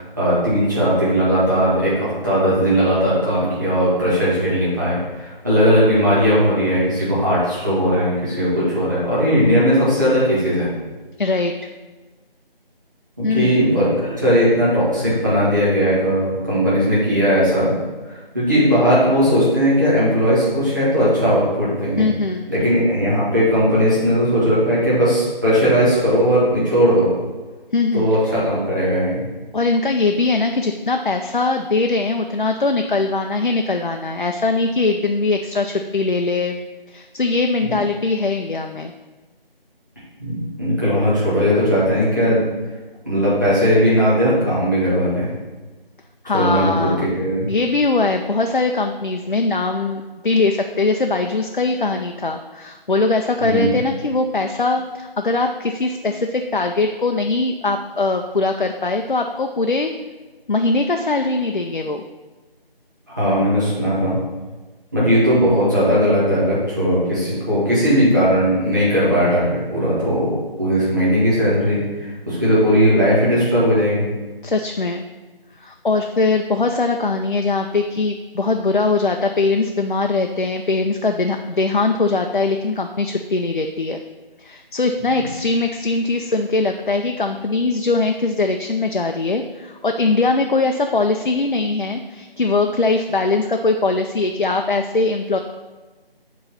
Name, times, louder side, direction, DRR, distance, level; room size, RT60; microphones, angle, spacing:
voice 1, 0.0-10.7 13.2-17.7 18.1-22.0 22.5-27.1 27.9-29.2 37.6-37.7 40.2-42.4 43.1-45.3 46.3-47.5 53.4-53.8 63.2-64.2 64.9-74.1, equal, 20° right, -11 dB, 1.8 m, -18 dB
voice 2, 11.2-11.7 13.2-13.5 22.0-22.4 27.7-28.1 29.5-36.6 36.9-38.9 46.2-47.1 47.5-59.9 60.5-62.0 74.4-75.0 75.6-84.0 84.4-95.4, left 3 dB, 55° left, 4 dB, 0.4 m, -21 dB
8.0 x 3.1 x 5.7 m, 1.3 s
figure-of-eight pair, 175°, 30 cm